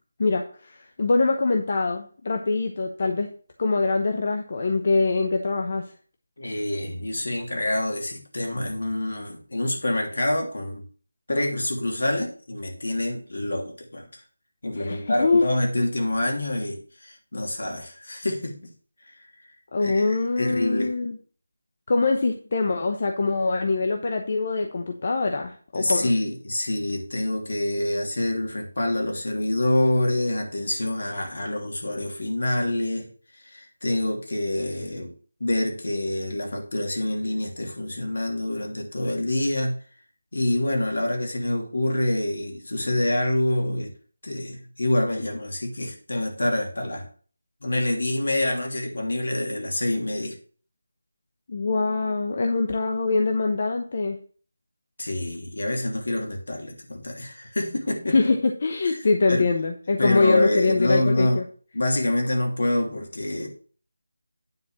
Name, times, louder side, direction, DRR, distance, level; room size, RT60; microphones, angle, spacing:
voice 1, 0.2-3.3 3.6-5.9 14.8-15.5 19.7-21.1 21.9-26.1 51.5-54.2 58.1-61.4, left 3 dB, 40° left, 3 dB, 0.9 m, -23 dB
voice 2, 6.4-10.8 11.3-14.2 14.6-18.7 19.1-19.2 19.8-20.1 20.4-20.9 25.8-33.1 33.4-35.1 35.4-39.8 40.3-43.9 44.2-47.1 47.6-50.4 55.0-58.2 58.8-58.9 59.3-59.4 60.0-61.4 61.7-63.5, left 1 dB, 70° left, 2 dB, 2.9 m, -26 dB
9.8 x 4.4 x 6.3 m, 0.42 s
figure-of-eight pair, 170°, 0 cm